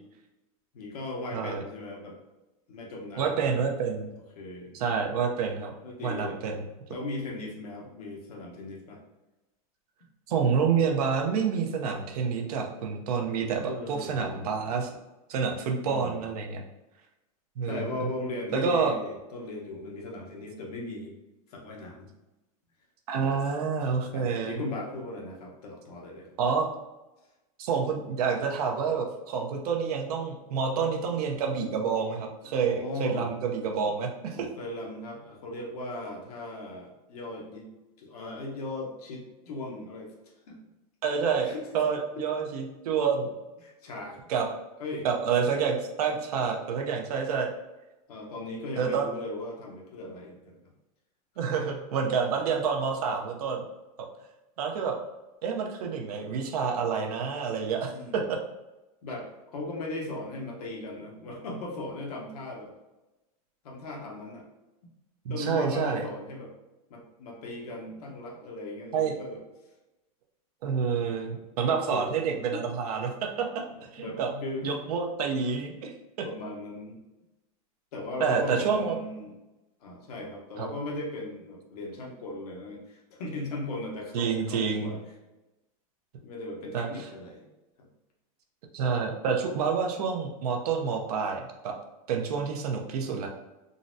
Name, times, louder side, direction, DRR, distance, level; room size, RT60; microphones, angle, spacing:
voice 1, 0.7-2.2 2.7-3.6 4.4-4.8 5.8-6.4 6.9-9.0 13.6-14.7 15.8-16.3 17.6-21.1 21.5-22.1 23.2-23.3 24.1-26.3 30.7-31.0 32.7-33.3 34.3-37.7 38.0-40.1 40.5-40.6 41.4-41.7 42.2-42.3 43.6-44.3 44.8-45.1 48.1-50.6 57.9-58.2 59.0-62.7 63.6-64.5 65.3-66.5 66.9-69.4 71.3-72.0 73.7-74.8 76.2-77.0 77.9-79.3 79.8-85.0 86.2-87.4, left 2 dB, 85° left, -1 dB, 0.9 m, -38 dB
voice 2, 1.3-1.6 3.2-4.1 4.7-5.7 6.0-6.6 10.3-14.9 15.3-16.6 17.6-18.1 18.5-18.9 23.1-24.6 26.4-26.7 27.6-34.5 41.0-43.3 44.3-44.5 45.0-47.5 48.8-49.1 51.4-53.6 54.6-55.0 55.4-58.4 65.2-66.0 68.9-69.1 70.6-74.3 74.6-75.9 76.2-76.3 78.2-78.9 80.6-80.7 84.1-84.9 86.7-86.9 88.7-91.8 92.1-93.3, right 6 dB, 80° right, 2 dB, 0.6 m, -28 dB
3.9 x 2.1 x 2.5 m, 1.0 s
supercardioid pair, 135°, 19 cm